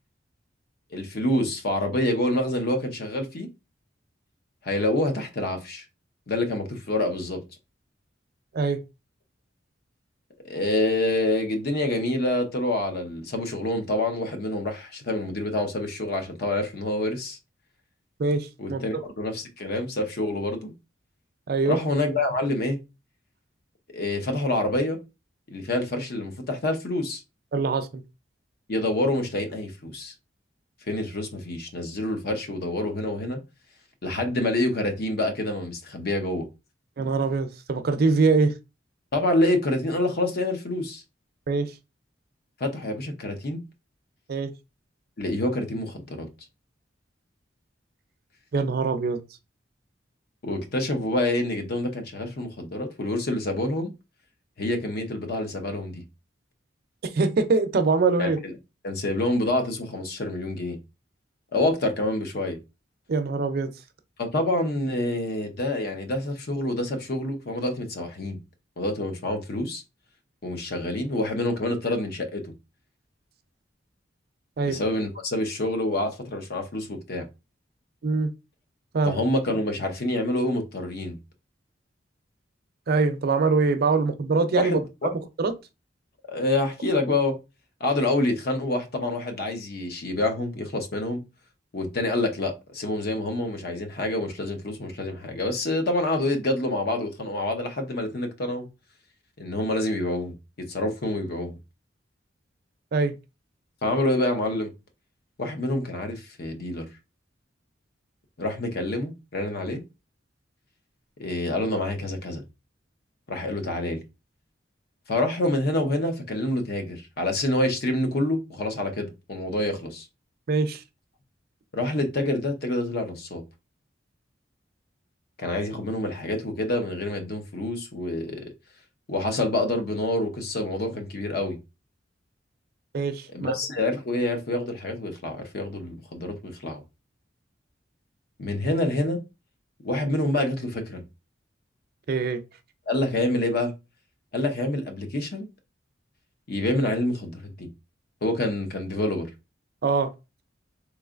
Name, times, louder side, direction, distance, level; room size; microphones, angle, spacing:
voice 1, 0.9-3.5 4.6-5.8 6.3-7.4 10.4-17.4 18.6-20.7 21.6-22.8 23.9-25.0 25.5-27.2 28.7-30.1 30.9-33.4 34.0-36.5 39.1-41.0 42.6-43.6 45.2-46.3 50.4-53.9 54.6-56.0 58.2-58.5 58.8-60.8 61.5-62.6 64.2-68.4 68.8-69.8 70.4-72.5 74.6-77.3 79.1-81.2 84.6-85.1 86.3-87.4 87.8-91.2 91.7-98.7 99.4-101.5 103.8-104.7 105.4-106.9 108.4-109.8 111.2-112.4 113.3-114.0 115.1-120.1 121.7-123.4 125.4-128.5 129.1-131.6 133.3-136.8 138.4-139.2 139.8-141.0 142.9-143.7 144.3-145.5 146.5-147.7 148.2-149.3, left 1 dB, 55° left, 0.7 m, -27 dB
voice 2, 18.2-18.8 21.5-21.8 27.5-28.0 37.0-38.5 41.5-41.7 44.3-44.5 48.5-49.2 57.1-58.4 63.1-63.7 74.6-74.8 78.0-78.3 78.9-79.2 82.9-84.8 85.4-85.5 102.9-103.1 120.5-120.8 132.9-133.5 142.1-142.4 149.8-150.1, right 4 dB, 55° right, 0.5 m, -23 dB
3.6 x 3.1 x 2.4 m
head